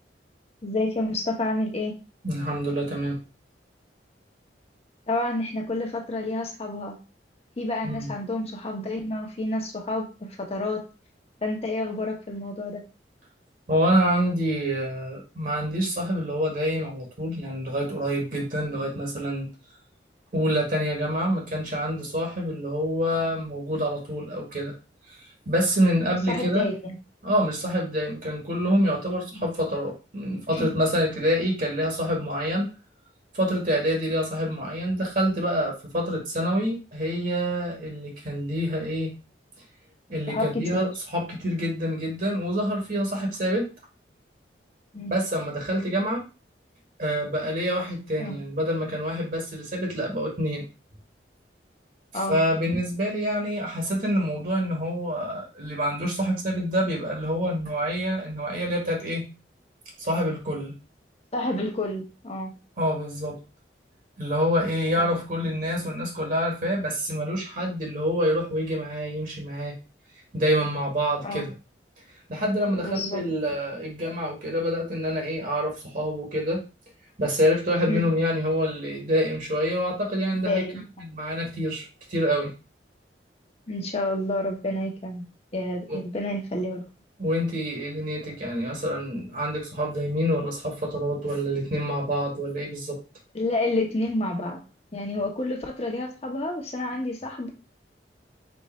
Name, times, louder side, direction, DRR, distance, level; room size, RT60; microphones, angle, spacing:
voice 1, 0.6-1.9 5.1-7.0 7.6-10.8 11.4-12.8 18.7-18.8 26.0-27.0 29.3-29.5 30.5-30.7 40.3-40.9 44.9-45.1 48.2-48.3 52.1-52.4 61.3-62.5 65.0-65.1 71.2-71.5 72.8-73.2 77.9-78.0 80.3-80.8 83.7-85.2 85.5-86.8 93.3-94.6 94.9-97.5, left 2 dB, 35° left, 2 dB, 1.0 m, -29 dB
voice 2, 2.2-3.2 7.8-8.1 13.7-19.5 20.3-24.7 25.4-26.7 27.2-32.7 33.3-39.1 40.1-43.6 45.1-46.2 47.0-50.6 52.3-59.2 60.0-60.7 62.8-63.4 64.2-69.7 70.3-71.5 72.3-76.6 77.2-80.6 81.0-82.5 85.9-86.0 87.2-93.0, equal, 50° right, 0 dB, 1.4 m, -26 dB
4.5 x 2.6 x 4.3 m, 0.31 s
head